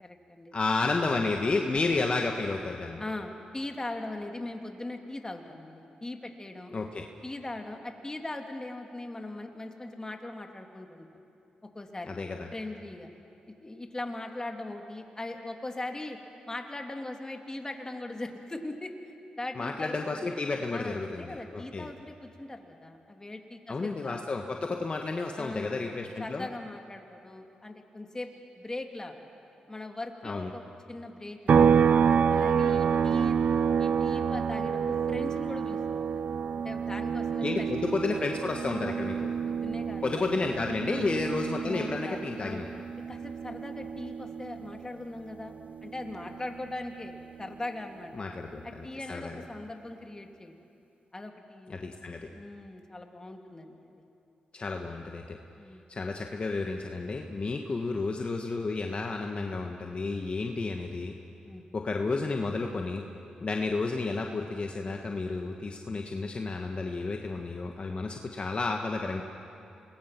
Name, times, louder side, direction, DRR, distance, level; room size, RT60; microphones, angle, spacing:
voice 1, 0.0-0.6 3.0-6.7 7.2-11.1 11.7-12.1 12.5-13.1 13.6-16.2 16.5-18.9 19.4-20.0 20.7-24.5 25.4-28.3 28.6-29.2 29.7-31.8 32.3-33.4 33.8-36.4 36.6-37.7 38.8-40.3 40.9-41.2 41.6-42.7 43.1-45.5 45.8-48.1 48.6-50.5 51.1-53.9 55.6-55.8 61.4-61.6, left 2 dB, 25° left, 4 dB, 2.6 m, -40 dB
voice 2, 0.5-3.0 6.7-7.0 12.1-12.5 19.5-21.9 23.7-26.5 30.2-30.5 37.4-39.3 40.0-42.7 48.2-49.4 51.7-52.3 54.5-55.4 55.9-61.1 61.7-63.0 63.4-69.2, left 3 dB, 45° left, 3 dB, 1.5 m, -31 dB
sound 1, 31.5-45.0 45.4-47.6, right 7 dB, 65° right, 0.4 m, -28 dB
27.0 x 21.0 x 6.0 m, 2.8 s
supercardioid pair, 50°, 3 cm